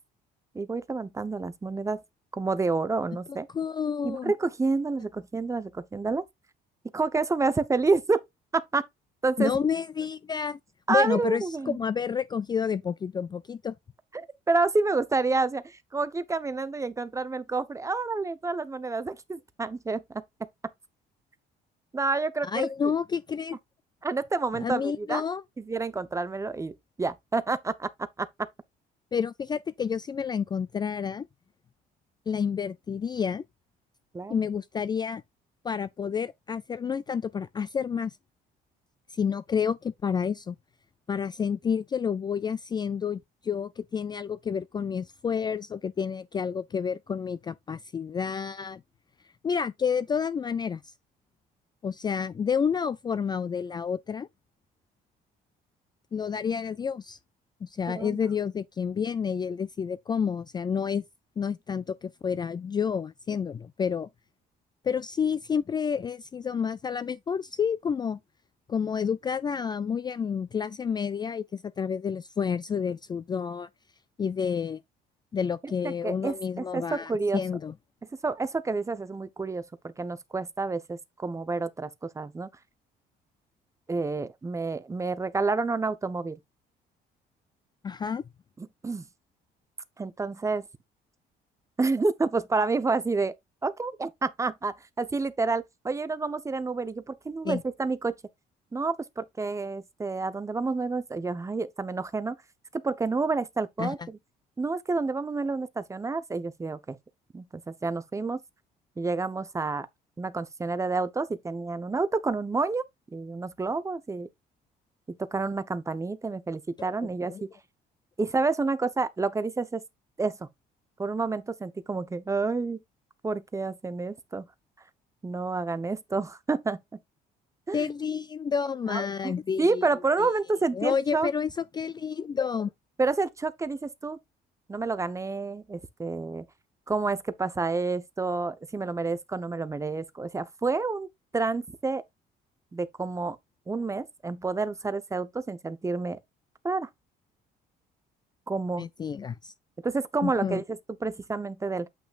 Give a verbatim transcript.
Y voy levantando las monedas como de oro, o ¿A no sé, y voy poco? recogiéndolas, recogiéndolas, recogiéndolas, y como que eso me hace feliz. Entonces, No me digas. Bueno, pero es ay, como haber recogido de poquito en poquito. pero sí me gustaría, o sea, como que ir caminando y encontrarme el cofre. Órale, todas las monedas aquí están. Llévatelas. No, yo creo que Ay, sí. no, ¿qué crees? En este momento A de mi mí vida no, quisiera encontrármelo y ya. pero fíjate que yo si me la encontrara, la invertiría y Claro, me gustaría para poder hacer, no es tanto para hacer más, sino creo que para eso, para sentir que lo voy haciendo yo, que tiene algo que ver con mi esfuerzo, que tiene que algo que ver con mi capacidad. Mira, que de todas maneras, o sea, de una o forma o de la otra, lo daría a Dios. O sea, es de claro, Dios de quien viene y Él decide cómo. O sea, no es, no es tanto que fuera yo haciéndolo, pero, pero sí, siempre he sido más, a lo mejor sí, como, como educada muy en clase media y que es a través del esfuerzo y del sudor y de, de lo fíjate que que uno es, es mismo va eso curioso. haciendo. Es eso, eso que dices es muy curioso porque nos cuesta a veces como ver otras cosas, ¿no? Eh, me, me regalaron un automóvil. Ajá. Entonces, pues para mí fue así de, ok, así literal. Oye, nos vamos a ir en Uber. Y yo, ¿por qué en Uber? Sí. Si ahí está mi coche. No, pues porque este, a donde vamos no hay donde- Yo, ay, hasta me enojé, ¿no? Es que porque en Uber está el Ajá. coche. No, es que donde vamos no hay donde estacionarse. Y yo así de, ok. Entonces ya nos fuimos y llegamos a una concesionaria de autos y tenían un auto con un moño y unos globos y, y tocaron una campanita y me felicitaron. Y yo así, y sabes una cosa, lo que dices es eso. Por un momento sentí como que, ay, ¿por qué hacen esto? No hagan esto. Qué lindo, ¿No? Sí, pero por un Magdi. momento sentí el Oye, shock, pero eso qué lindo. pero es el shock que dices tú, no me lo gané, este, ¿cómo es que pasa esto? Si me lo merezco, no me lo merezco. O sea, fue un trance de como un mes en poder usar ese auto sin sentirme rara, Me como, digas. entonces como lo que Ujú. dices tú precisamente del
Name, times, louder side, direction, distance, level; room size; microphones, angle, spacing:
voice 1, 0.5-2.0 2.3-3.5 4.0-6.2 6.9-8.2 8.5-8.8 9.2-9.5 10.9-11.8 14.1-20.2 21.9-22.9 24.0-25.2 25.6-27.9 28.2-28.3 34.1-34.4 57.9-58.2 75.8-77.4 78.2-82.5 83.9-86.4 88.6-89.0 90.0-90.7 91.8-93.3 93.6-98.1 98.7-102.3 102.7-104.2 104.6-107.0 107.3-108.4 109.0-109.9 110.2-112.8 113.1-114.3 115.1-117.5 118.2-119.8 120.2-120.5 121.0-122.8 123.2-124.5 125.2-126.8 127.7-127.9 128.9-131.3 133.0-134.2 134.7-136.5 136.9-141.1 141.3-142.0 142.7-143.4 143.7-146.2 146.6-146.9 148.5-148.9 149.8-151.9, right 3 dB, 20° right, 0.8 m, -29 dB
voice 2, 3.5-4.3 9.4-10.6 10.9-13.7 22.4-23.6 24.5-25.4 29.1-31.3 32.3-33.4 34.3-35.2 35.6-38.1 39.1-40.6 41.1-48.8 49.4-50.8 51.8-54.3 56.1-57.2 57.6-61.0 61.4-64.1 64.8-68.2 68.7-73.7 74.2-74.8 75.3-77.7 87.8-88.2 97.4-97.6 103.8-104.1 117.3-117.4 127.7-129.8 130.2-130.3 130.7-132.7 148.8-149.5 150.2-150.6, left 6 dB, 25° left, 0.3 m, -29 dB
8.3 x 5.8 x 2.4 m
cardioid pair, 110°, 17 cm